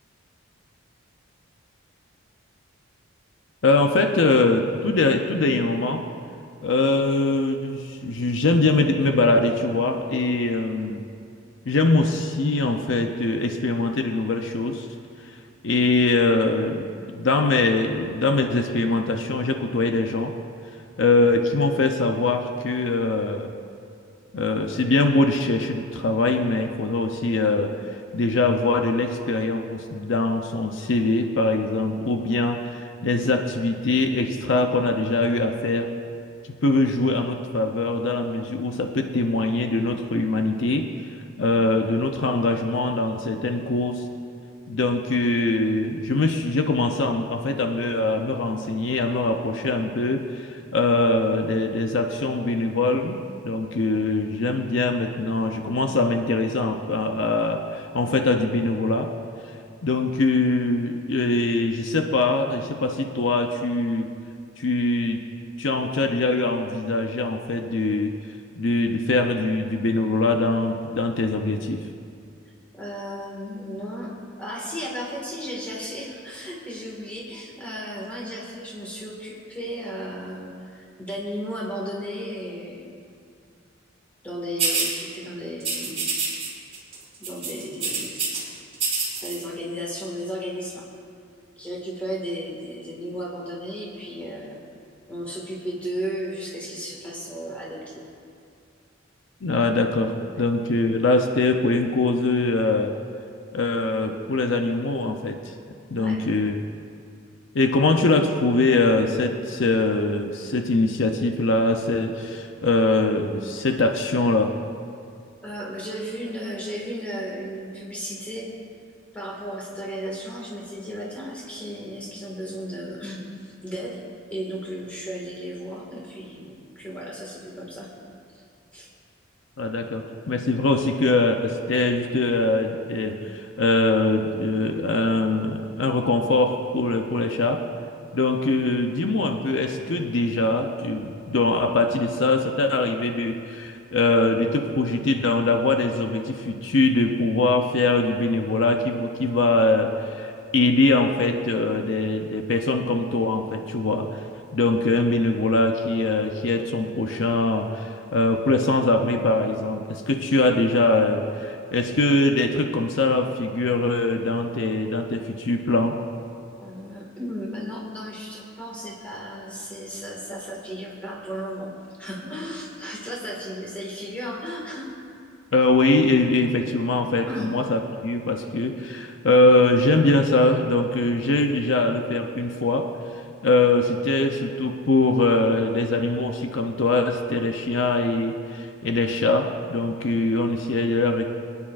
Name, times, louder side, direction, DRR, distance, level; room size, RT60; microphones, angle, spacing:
voice 1, 3.6-6.0 6.6-11.1 11.7-14.9 15.2-15.4 15.6-16.9 17.1-20.3 21.0-23.5 24.3-35.9 36.6-40.9 41.4-44.0 44.7-59.1 59.8-64.1 64.6-65.2 65.6-68.1 68.6-71.8 99.4-102.9 103.5-105.5 105.9-106.6 107.5-114.5 129.6-137.6 138.1-154.3 154.5-166.0 175.5-182.9 183.4-191.3, left 2 dB, 65° left, 4 dB, 0.6 m, -22 dB
voice 2, 72.7-74.1 74.4-83.0 84.2-86.1 87.2-88.2 89.2-90.8 91.6-94.6 95.1-98.0 100.3-100.4 106.0-106.2 115.4-118.5 119.1-124.0 124.3-127.9 128.7-128.9 166.6-171.7 172.0-174.9 177.3-177.5, equal, 5° left, -4 dB, 1.9 m, -34 dB
sound 1, 84.6-84.9 85.6-86.5 86.7-87.0 87.2-88.4 88.7-89.4, right 4 dB, 30° right, 2.9 m, -26 dB
22.0 x 9.7 x 2.5 m, 2.4 s
head